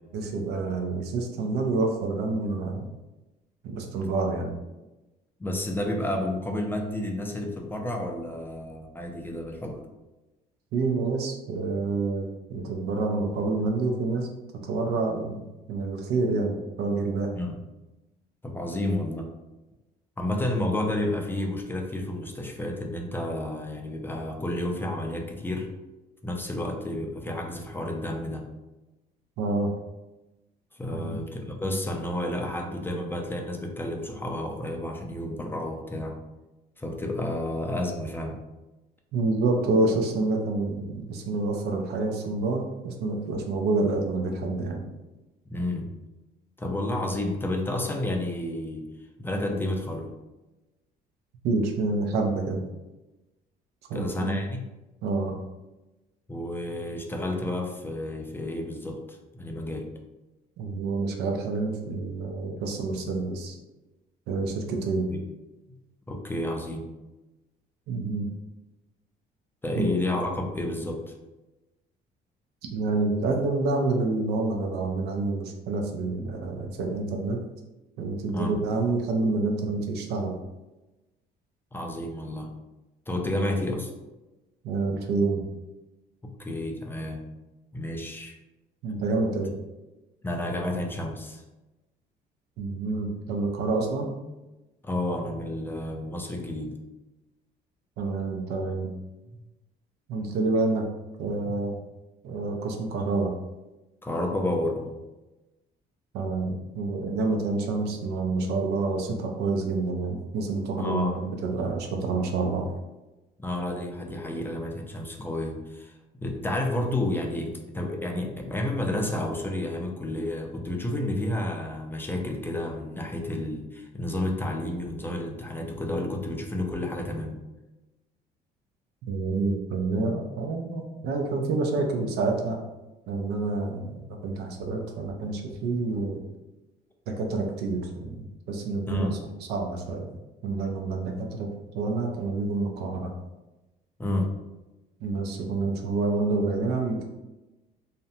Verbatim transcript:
بحيث يبقى السيستم ده بيوفر ده من باستمرار يعني. بس ده بيبقى مقابل مادي للناس اللي بتتبرع ولا عادي كده بالحب؟ في ناس آه، بتتبرع مقابل مادي، وفي ناس بتتبرع من الخير يعني بوجه الله. مم. طب عظيم والله. عامة الموضوع ده بيبقى فيه مشكلة كتير في المستشفيات، إن أنت يعني بيبقى كل يوم في عمليات كتير، في نفس الوقت بيبقى في عجز في حوار الدم ده. اه فبتبقى قصة إن هو يلاقي حد، ودايما بقى تلاقي الناس بتكلم صحابها وقرايبها عشان يجوا يتبرعوا وبتاع، فبتبقى أزمة فعلا. بالظبط، هو أساس إن كان اسمه يوفر الحياة باستمرار، بس ما تبقاش موجودة الأزمة دي لحد يعني. مم. طب والله عظيم. طب أنت أصلا يعني بقالك قد إيه متخرج؟ مفيش يعني حبة كده، كذا خمس سنة سنين يعني؟ اه. واشتغلت بقى في في إيه بالظبط؟ يعني مجال؟ وشغال حاليا في الكاستمر سيرفيس في شركة ويب. أوكي عظيم. ده إيه ليه علاقة بإيه بالظبط؟ يعني بتقدم دعم للعملاء لو عاملين عنده مشكلة في ال- في الإنترنت، بتديله آه دعم لحد ما الإنترنت يشتغل. عظيم والله. أنت كنت جامعة إيه أصلا؟ يعني الفيوم. أوكي تمام ماشي. أنت جامد إيه؟ لا أنا جامعة عين شمس. مهم. طب من القاهرة أصلا؟ اه انا من ال- من مصر الجديدة. تمام تمام. قلت لي بقى إنك آه، آه، قسم كهرباء. كهربا باور. تمام. جامعة عين شمس ما ما شاء الله صيتها كويس جدا، يعني الناس اللي بتخرج اه بتبقى شاطرة ما شاء الله. اه لا، دي دي حقيقة جامعة عين شمس قوية. انت عارف برضو يعني، طب يعني ايام المدرسة او سوري ايام الكلية كنت بتشوف ان فيها مشاكل كده من ناحية ال- النظام التعليمي ونظام الامتحانات وكده، ولا كنت بتشوف ان كل حاجة تمام؟ يعني آه، يعني كان في مشاكل ساعتها، إن أنا كنت حسابات فما كانش فيه دكاترة كتير، بس إن الدنيا اه ص- صعبة شوية. لما لما الدكاترة بتوعنا كانوا بيجوا من القاهرة، اه بس كنا نشوف بقى برضه العيال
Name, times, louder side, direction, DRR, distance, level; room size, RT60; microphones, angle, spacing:
voice 1, 0.1-2.9 3.6-4.5 10.7-14.3 14.6-15.4 15.7-17.3 29.4-29.7 30.9-31.2 39.1-44.8 51.4-52.6 53.9-54.3 55.0-55.3 60.6-63.6 64.3-65.1 67.9-68.3 69.8-69.9 72.7-77.4 78.0-80.3 84.6-85.4 88.8-89.5 92.6-94.1 98.0-98.9 100.1-100.9 101.2-101.8 102.2-103.3 106.1-112.6 129.1-132.6 133.1-136.2 137.1-139.1 139.5-140.1 140.4-141.5 141.7-143.1 145.0-147.0, right 3 dB, 75° right, 3 dB, 0.5 m, -28 dB
voice 2, 5.4-9.8 17.3-17.6 18.4-19.3 20.2-25.7 26.2-28.5 30.7-36.2 36.8-38.4 45.5-45.9 46.6-48.9 49.2-50.1 53.9-54.6 56.3-59.9 65.1-65.2 66.1-66.9 69.6-71.1 78.3-78.6 81.7-82.5 83.1-83.9 86.4-87.2 87.7-88.4 90.2-91.4 94.8-96.7 99.3-99.4 104.0-105.0 110.8-111.2 113.4-115.9 116.2-127.4 138.9-139.2 144.0-144.4, left 1 dB, 15° left, 1 dB, 0.3 m, -30 dB
2.6 x 2.1 x 2.6 m, 1.0 s
cardioid pair, 110°, 17 cm